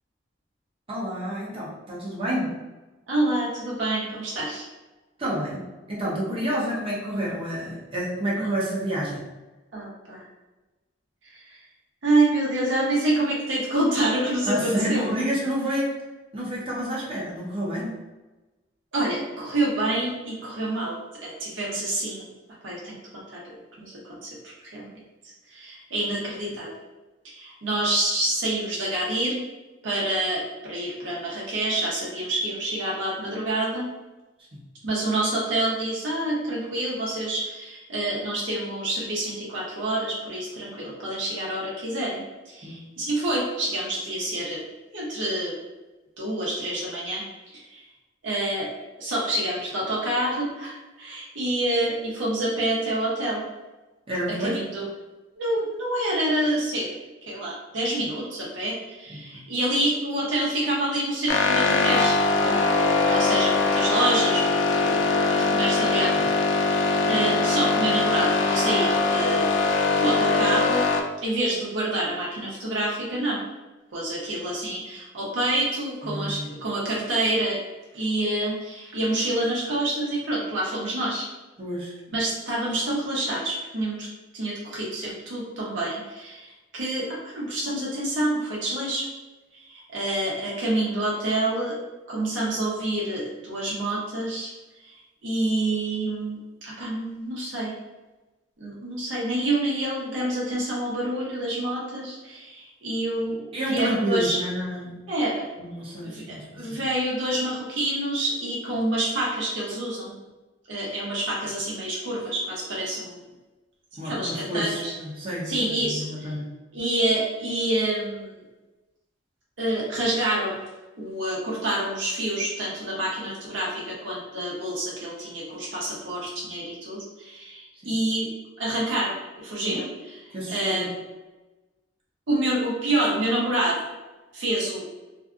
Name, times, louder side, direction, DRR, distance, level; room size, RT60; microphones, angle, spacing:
voice 1, 0.9-2.5 5.2-9.2 14.5-15.9 16.3-18.0 42.6-42.8 54.1-54.6 76.0-76.5 81.6-81.9 103.5-105.0 105.6-106.8 114.0-116.5 127.8-127.9 129.6-129.9 130.3-130.9, equal, 30° right, -5 dB, 0.6 m, -29 dB
voice 2, 3.1-4.6 8.4-8.5 9.7-10.2 11.3-11.6 12.0-15.1 18.9-22.2 22.6-24.9 25.2-26.7 27.2-29.4 29.8-33.9 34.8-42.2 42.5-44.6 44.9-45.6 46.2-47.2 47.5-47.8 48.2-48.7 49.0-53.4 54.4-54.8 55.4-56.9 57.2-62.4 63.0-69.6 70.0-70.9 71.2-73.4 73.9-77.6 77.9-81.3 82.1-84.1 84.3-89.1 89.5-91.7 92.1-94.5 94.8-95.0 95.2-97.7 98.6-104.4 105.1-105.5 106.0-110.1 110.7-113.2 114.0-114.9 115.5-116.3 116.7-118.4 119.6-120.6 121.0-128.3 128.6-130.9 132.3-133.8 134.3-134.8, right 1 dB, 75° right, -4 dB, 0.7 m, -27 dB
sound 1, 61.3-71.0, left 3 dB, 75° left, 0.3 m, -22 dB
2.6 x 2.4 x 2.3 m, 1.1 s
head